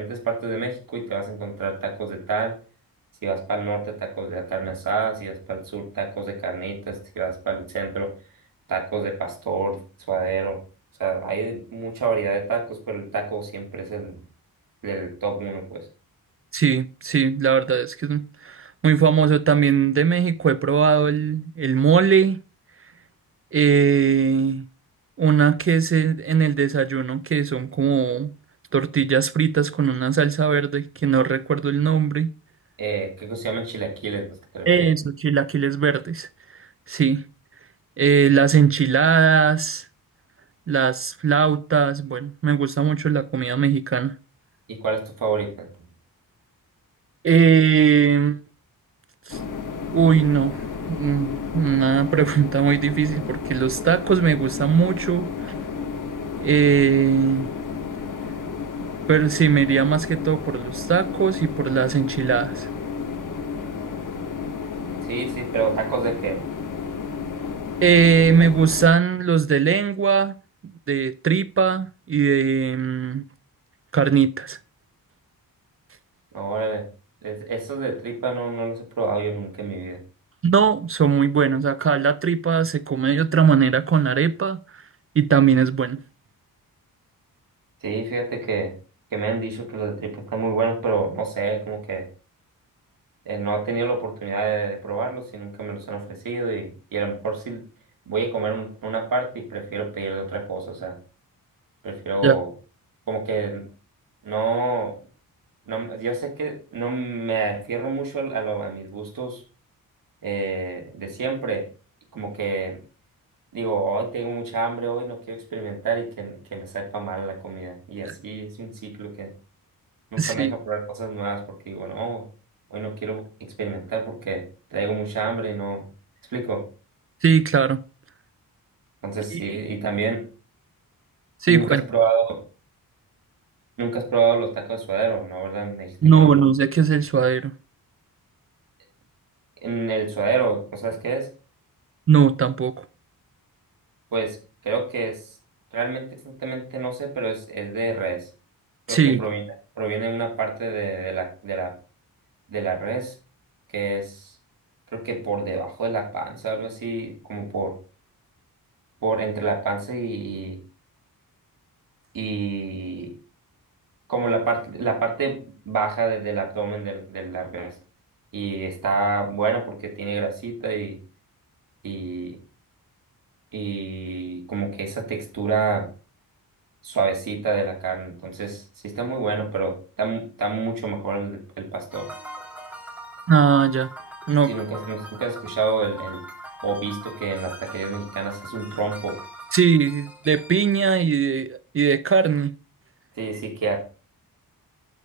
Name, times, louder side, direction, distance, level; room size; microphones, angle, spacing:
voice 1, 0.0-2.5 3.2-8.1 8.7-9.8 10.1-10.6 11.0-14.2 14.8-15.8 32.8-34.9 44.7-45.7 65.0-66.4 76.3-76.8 77.2-80.0 87.8-88.7 89.1-92.0 93.2-97.6 98.1-101.0 101.8-102.5 103.1-103.6 104.2-104.9 105.7-109.4 110.2-111.6 112.1-112.8 113.5-119.3 120.1-121.4 121.7-122.2 122.7-124.4 124.7-125.8 126.3-126.6 129.0-130.2 131.5-132.4 133.8-136.3 139.6-141.3 144.1-144.4 144.6-145.2 145.7-148.3 148.9-149.4 149.8-151.7 152.5-153.1 153.7-154.3 154.9-157.7 159.0-160.6 162.1-163.1 164.1-165.4 165.7-167.7 168.3-171.0 171.8-172.3 173.5-175.9 176.8-182.1 184.5-186.2 186.6-189.2 193.2-193.8, right 4 dB, 65° right, 3.0 m, -27 dB
voice 2, 16.5-22.4 23.5-24.6 25.2-28.3 28.7-32.3 34.7-36.3 36.9-37.2 38.0-39.9 40.7-44.1 47.2-48.4 49.3-49.4 49.9-50.6 50.9-55.5 56.4-57.5 59.1-62.7 67.8-70.3 70.9-73.2 73.9-74.6 80.4-84.6 85.2-86.0 102.2-102.4 118.0-118.1 120.2-120.5 127.2-127.8 129.3-129.4 131.4-131.8 136.0-137.5 142.1-142.8 148.9-149.2 183.3-183.9 184.3-184.5 189.5-192.5, right 7 dB, 35° right, 0.5 m, -19 dB
sound 1, 49.3-68.9, left 5 dB, 55° left, 1.6 m, -31 dB
sound 2, 181.9-190.9, right 1 dB, 5° right, 2.3 m, -41 dB
12.0 x 4.9 x 5.4 m
wide cardioid pair, 140°, 37 cm